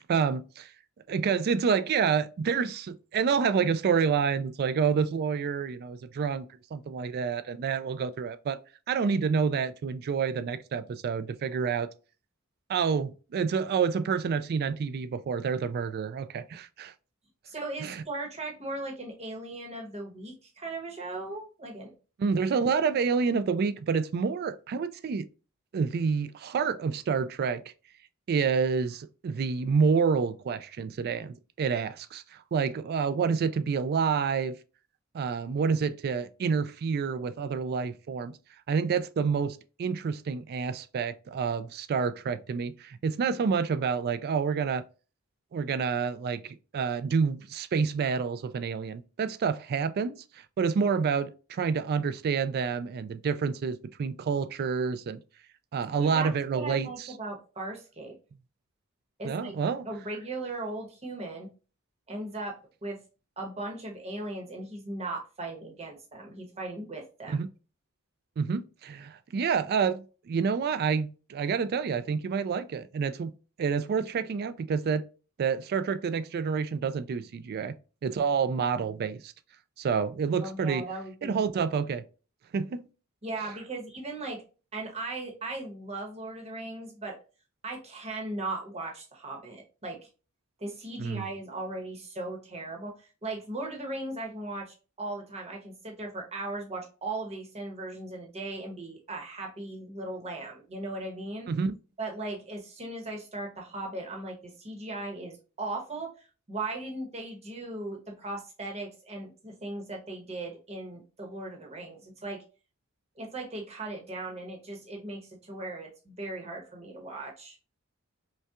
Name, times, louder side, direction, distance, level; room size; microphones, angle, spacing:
voice 1, 0.1-0.7 1.1-6.5 6.7-8.6 8.9-11.9 12.7-16.9 17.8-18.0 22.2-25.3 25.7-27.6 28.3-34.6 35.1-38.4 38.7-44.8 45.5-50.2 50.6-55.2 55.7-57.1 59.2-59.9 67.3-67.5 68.4-73.3 73.6-75.0 75.4-77.7 78.0-79.3 79.8-80.8 81.2-82.0 82.5-82.8 91.0-91.3 101.5-101.7, right 6 dB, 50° right, 0.3 m, -28 dB
voice 2, 17.4-21.9 56.0-58.2 59.2-59.5 59.8-61.5 62.1-63.0 63.4-67.4 80.4-81.5 83.2-84.4 84.7-87.2 87.6-90.0 90.6-101.5 102.0-112.4 113.2-117.6, right 2 dB, 30° right, 1.0 m, -38 dB
5.3 x 2.3 x 2.4 m
head